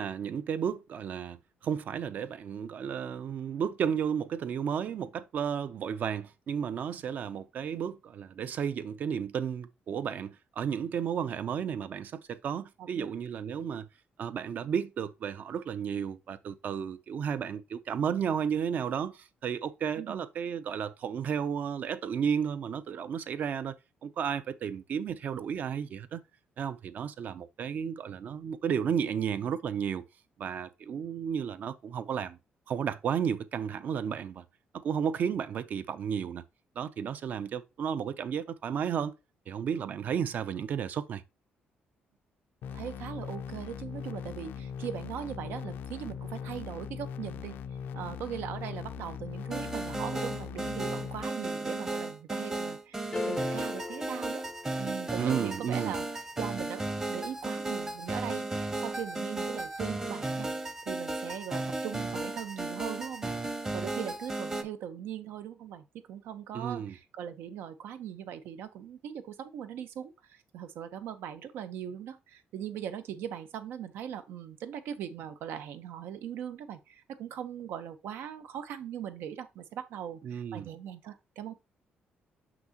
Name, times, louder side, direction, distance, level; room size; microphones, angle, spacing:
voice 1, 0.0-13.9 14.2-23.7 24.0-26.2 26.6-30.0 30.4-32.4 32.7-34.4 34.8-36.4 36.8-39.1 39.5-41.2 55.2-56.0 66.5-66.9 80.2-80.7, right 7 dB, 50° right, 0.6 m, -33 dB
voice 2, 20.0-20.3 42.7-47.6 47.9-54.4 54.8-56.1 56.4-63.3 63.7-81.5, right 9 dB, 90° right, 0.9 m, -40 dB
sound 1, 42.6-51.2, left 7 dB, 75° left, 0.4 m, -40 dB
sound 2, 49.5-64.6, right 2 dB, 15° right, 0.8 m, -35 dB
sound 3, 53.1-55.4, left 3 dB, 15° left, 0.4 m, -38 dB
6.2 x 6.0 x 2.9 m
cardioid pair, 145°, 4 cm